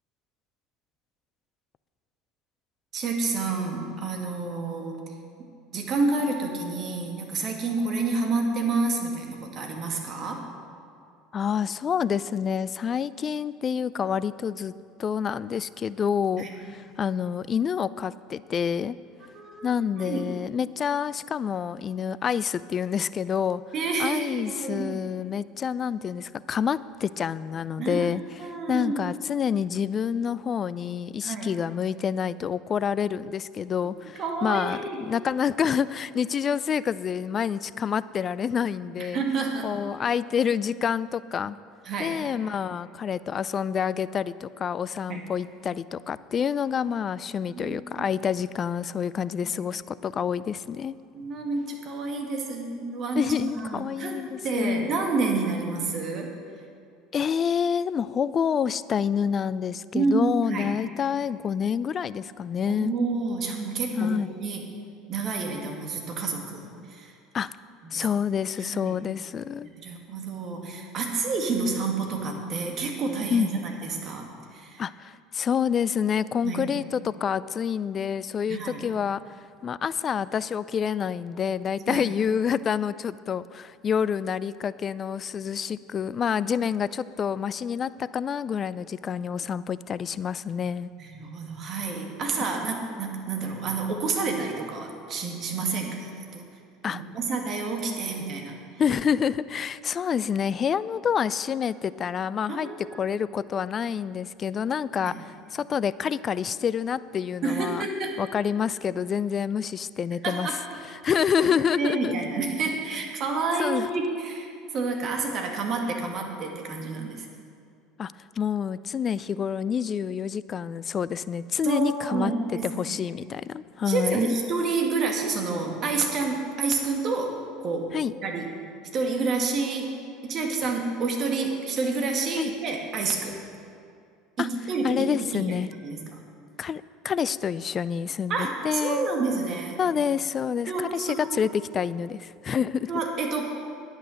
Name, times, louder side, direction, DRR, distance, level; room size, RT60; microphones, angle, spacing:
voice 1, 2.9-5.0 5.7-10.4 16.4-16.5 19.3-19.7 20.0-20.3 23.7-24.9 27.8-28.1 28.4-29.0 31.2-31.5 34.2-34.8 39.0-39.7 41.9-42.2 45.1-45.2 47.5-48.0 49.4-49.5 51.1-54.2 54.4-56.3 59.9-60.7 62.6-64.7 65.1-66.6 66.9-67.1 67.8-68.0 68.6-69.0 69.8-73.5 73.8-74.3 74.5-74.8 76.4-76.7 78.5-78.8 81.9-82.1 91.0-96.4 96.9-98.6 102.5-103.0 105.0-105.2 107.4-108.2 110.2-110.6 111.8-114.5 114.7-117.3 121.6-123.0 123.9-127.9 128.2-128.5 128.9-129.9 130.2-133.4 134.4-135.1 135.3-136.0 138.3-139.8 140.7-141.4 142.9-143.6, right 3 dB, 45° right, 2 dB, 2.1 m, -29 dB
voice 2, 11.3-14.7 15.0-16.5 17.0-19.0 19.6-23.6 24.0-39.2 39.6-41.6 42.0-50.9 53.2-54.9 57.1-62.9 64.0-64.3 67.3-67.5 67.9-69.7 73.3-73.5 74.8-79.2 79.6-90.9 96.8-97.0 98.8-102.7 103.0-107.8 108.2-110.6 110.9-112.2 113.6-113.9 118.0-122.3 122.6-124.4 127.9-128.1 132.4-132.5 134.4-134.5 134.8-135.7 136.6-139.1 139.8-142.9, left 7 dB, 40° left, 17 dB, 0.3 m, -28 dB
10.0 x 8.9 x 6.4 m, 2.4 s
hypercardioid pair, 80°, 0 cm